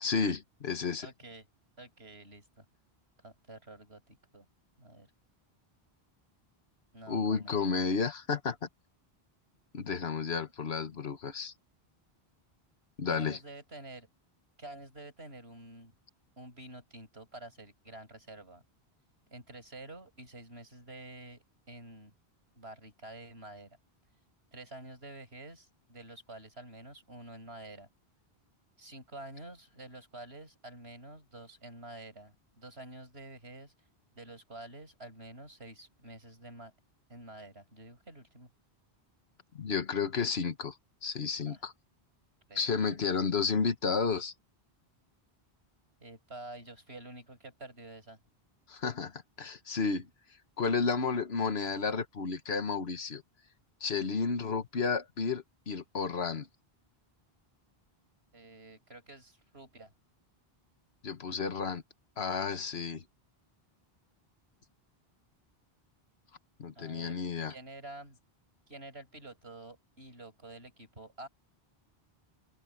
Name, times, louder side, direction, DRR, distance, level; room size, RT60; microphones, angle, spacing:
voice 1, 0.0-1.1 7.1-8.6 9.7-11.5 13.0-13.4 39.5-40.8 41.0-41.7 42.5-44.3 48.7-50.1 50.6-53.2 53.8-56.5 61.0-61.8 62.2-63.0 66.6-67.5, left 5 dB, 85° left, 1.6 m, -32 dB
voice 2, 1.0-1.5 1.8-2.6 3.2-4.4 4.8-5.1 6.9-7.8 13.1-14.1 14.6-15.9 16.4-18.6 19.3-22.1 22.6-23.8 24.5-27.9 28.8-33.7 34.1-36.7 37.1-38.5 41.5-41.6 42.5-43.0 46.0-48.2 58.3-59.9 66.7-67.2 67.4-68.2 68.7-71.3, right 2 dB, 90° right, 8.5 m, -49 dB
open air
omnidirectional pair, 1.0 m